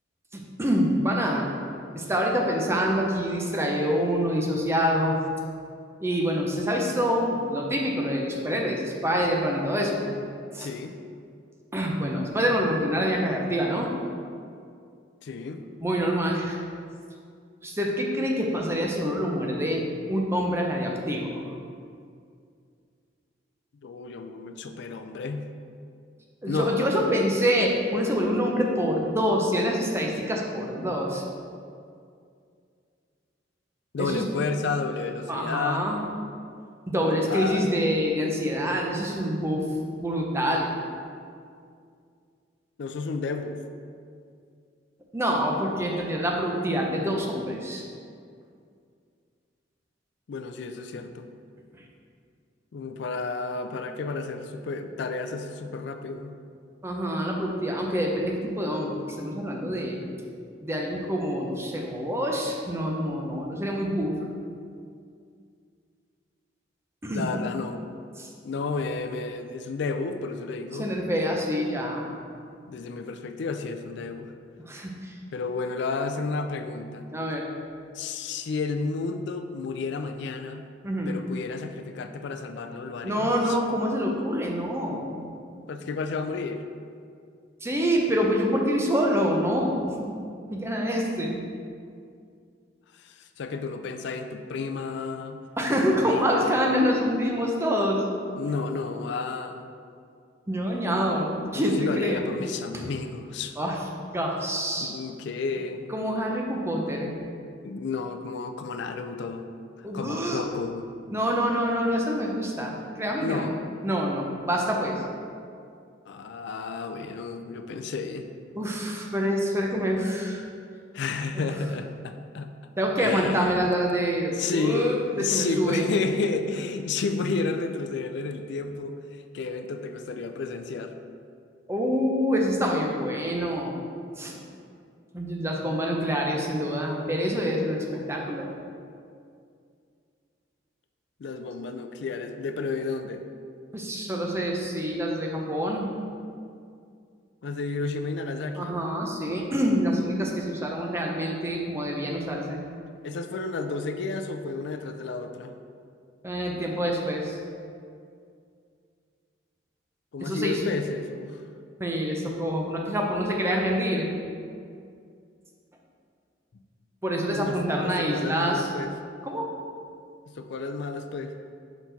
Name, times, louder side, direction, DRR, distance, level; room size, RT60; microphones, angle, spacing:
voice 1, 0.3-1.5 1.9-5.2 6.0-10.1 10.5-10.7 11.7-13.9 15.8-16.6 17.6-21.4 26.4-31.2 34.0-34.3 35.3-36.0 36.9-39.7 40.0-40.7 45.1-47.8 56.8-60.0 60.6-64.2 67.0-67.3 68.2-68.3 70.7-72.1 74.7-75.2 77.1-77.5 80.8-81.2 83.0-85.3 87.6-90.1 90.5-91.4 95.6-98.0 100.5-102.3 102.7-102.9 103.6-104.9 105.9-107.1 109.8-110.4 111.1-113.5 113.8-115.0 118.5-120.4 121.3-121.4 122.8-125.9 131.7-133.8 134.2-134.4 135.1-138.5 143.7-145.9 148.5-152.6 156.2-157.4 160.2-160.6 161.8-164.2 167.0-168.7 169.2-169.5, equal, 15° right, -1 dB, 0.7 m, -26 dB
voice 2, 10.6-11.0 15.2-15.6 23.8-25.5 26.5-26.8 33.9-35.9 37.0-37.7 42.8-43.6 50.3-51.3 52.7-56.4 67.1-67.8 68.4-70.9 72.7-74.3 75.3-77.1 77.9-80.6 81.1-83.6 85.7-86.6 92.9-95.4 95.9-96.7 98.3-99.7 101.5-103.6 104.8-105.9 107.6-109.5 109.9-110.9 113.2-113.5 116.1-118.3 120.9-122.5 123.0-123.7 124.3-130.9 141.2-143.2 147.4-148.8 153.0-155.5 160.1-161.4 167.3-168.9 170.3-171.4, left 4 dB, 65° left, 7 dB, 0.4 m, -31 dB
5.9 x 4.3 x 4.0 m, 2.3 s
head